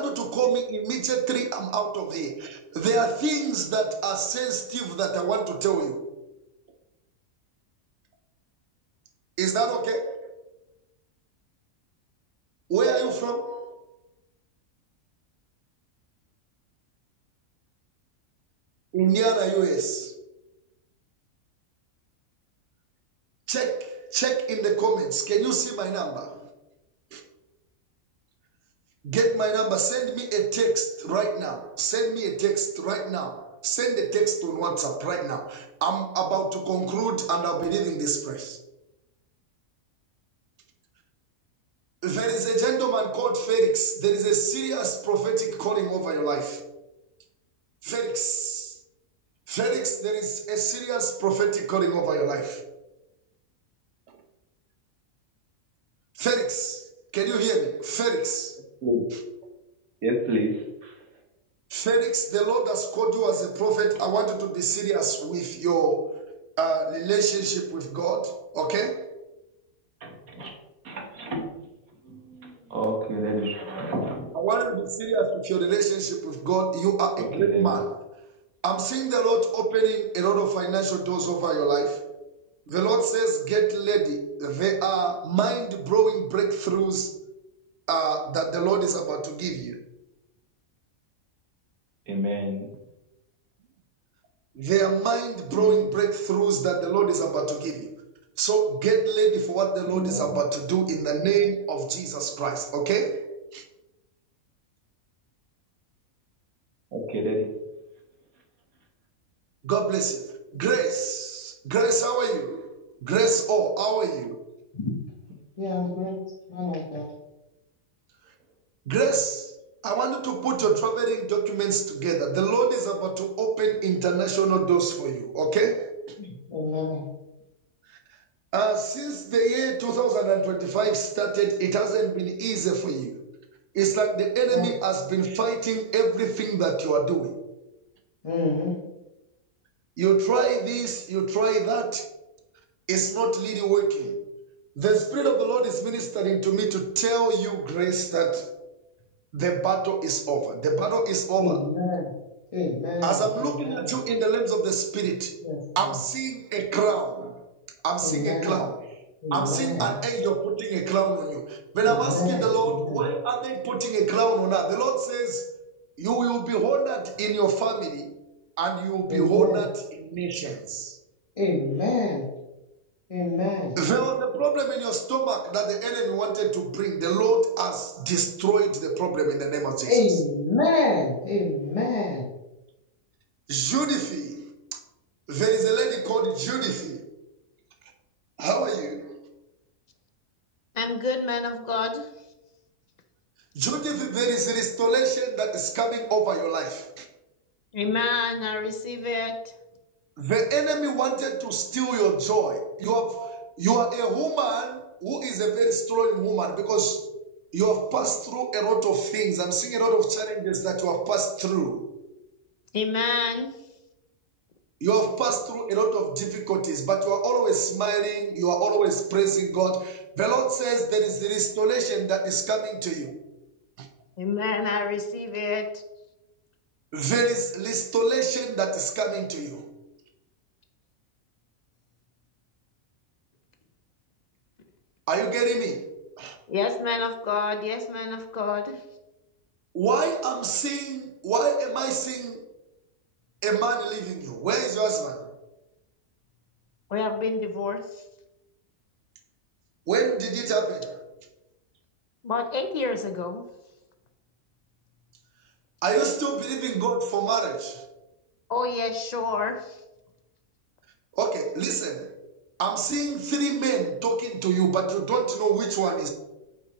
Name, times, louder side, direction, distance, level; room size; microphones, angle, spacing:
voice 1, 0.0-5.9 9.4-10.3 12.7-13.4 18.9-20.1 23.5-26.5 29.0-38.6 42.0-46.6 47.8-48.8 49.5-52.6 56.2-56.8 57.1-58.6 61.7-66.2 66.6-69.1 74.3-78.0 78.6-82.1 82.7-87.1 87.9-89.8 94.5-97.9 98.4-103.3 103.5-103.6 109.6-112.7 113.0-114.4 118.9-119.5 119.8-126.2 128.5-133.2 133.7-137.3 140.0-142.1 142.9-144.2 144.8-148.5 149.3-151.7 153.0-155.3 155.8-157.4 157.8-158.9 159.3-165.5 166.0-168.2 168.6-171.0 173.8-180.2 183.5-184.8 185.3-187.0 188.4-189.2 193.5-197.1 200.2-207.1 207.5-211.8 214.8-223.1 223.8-223.9 226.9-229.7 235.1-235.9 236.2-236.4 239.7-242.4 243.4-245.3 249.9-251.0 255.8-257.9 261.1-262.1 262.6-266.1, right 6 dB, 55° right, 1.1 m, -25 dB
voice 2, 60.0-61.0 70.0-70.5 70.8-71.5 72.0-74.4 77.4-77.7 92.1-92.7 95.5-95.9 99.9-100.4 106.9-107.5, equal, 80° right, 1.7 m, -29 dB
voice 3, 115.6-116.2 116.5-117.1 126.2-127.0 134.5-134.6 138.2-138.7 151.4-152.1 152.5-153.1 155.4-155.6 158.0-158.6 159.2-159.9 161.8-162.4 162.9-163.0 169.1-169.6 171.4-172.2 173.1-173.7 179.8-182.2, left 2 dB, 25° left, 1.0 m, -26 dB
voice 4, 190.7-192.1 197.7-199.3 212.7-213.5 224.2-225.8 236.5-238.8 246.9-248.0 252.2-253.4 258.5-259.8, left 4 dB, 65° left, 0.4 m, -28 dB
8.4 x 5.5 x 3.0 m
omnidirectional pair, 1.5 m